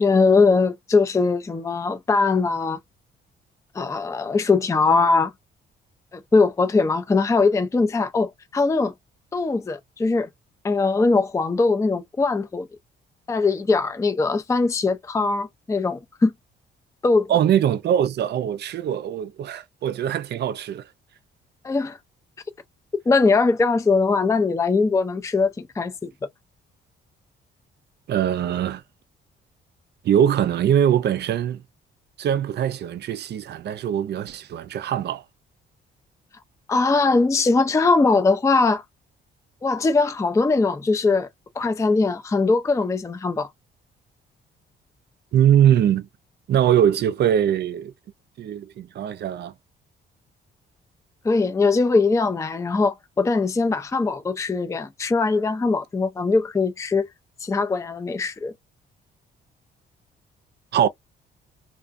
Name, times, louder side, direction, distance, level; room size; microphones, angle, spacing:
voice 1, 0.0-2.8 3.7-5.3 6.1-8.9 9.3-10.3 10.6-12.7 13.3-16.3 17.0-17.3 21.6-22.0 23.1-26.1 36.7-38.8 39.6-41.3 41.6-43.5 51.2-57.1 57.4-58.5, left 4 dB, 15° left, 0.4 m, -21 dB
voice 2, 17.3-20.8 28.1-28.8 30.0-31.6 32.2-35.2 45.3-46.1 46.5-47.9 48.4-49.5 60.7-60.9, right 10 dB, 55° right, 0.5 m, -22 dB
2.4 x 2.3 x 2.5 m
cardioid pair, 90°, 20 cm